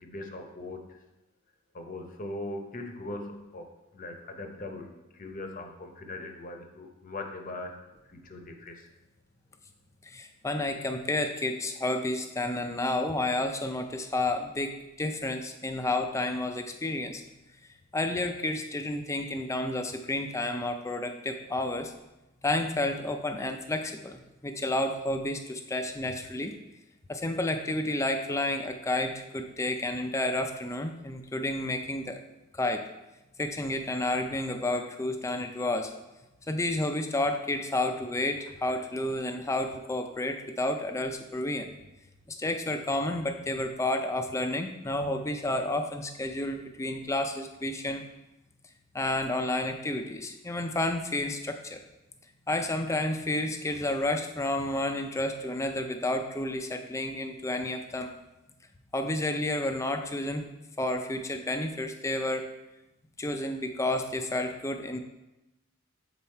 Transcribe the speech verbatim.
the pace of what of all. So kid grows up like adaptable, curious, and confident in what, in whatever future they face. When I compare kids' hobbies then and now, I also notice a big difference in how time was experienced. Earlier, kids didn't think in terms of screen time or productive hours. Time felt open and flexible, which allowed hobbies to stretch naturally. A simple activity like flying a kite could take an entire afternoon, including making the kite, fixing it, and arguing about whose turn it was. So, these hobbies taught kids how to wait, how to lose, and how to cooperate without adult supervision. Mistakes were common, but they were part of learning. Now, hobbies are often scheduled between classes, tuition, and online activities. Even fun feels structured. I sometimes feel kids are rushed from one interest to another without truly settling into any of them. Hobbies earlier were not chosen for future benefits, they were chosen because they felt good in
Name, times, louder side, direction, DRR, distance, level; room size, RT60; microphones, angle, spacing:
voice 1, 0.0-1.0 1.7-3.6 3.9-8.9, left 2 dB, 40° left, 4 dB, 0.7 m, -40 dB
voice 2, 10.0-17.2 17.6-21.9 22.4-26.5 27.1-32.2 32.5-32.8 33.4-35.9 36.5-41.7 42.3-48.0 48.9-51.8 52.5-58.1 58.9-60.4 60.8-62.5 63.2-65.0, left 1 dB, 15° left, 6 dB, 0.4 m, -31 dB
7.1 x 4.1 x 4.4 m, 0.99 s
head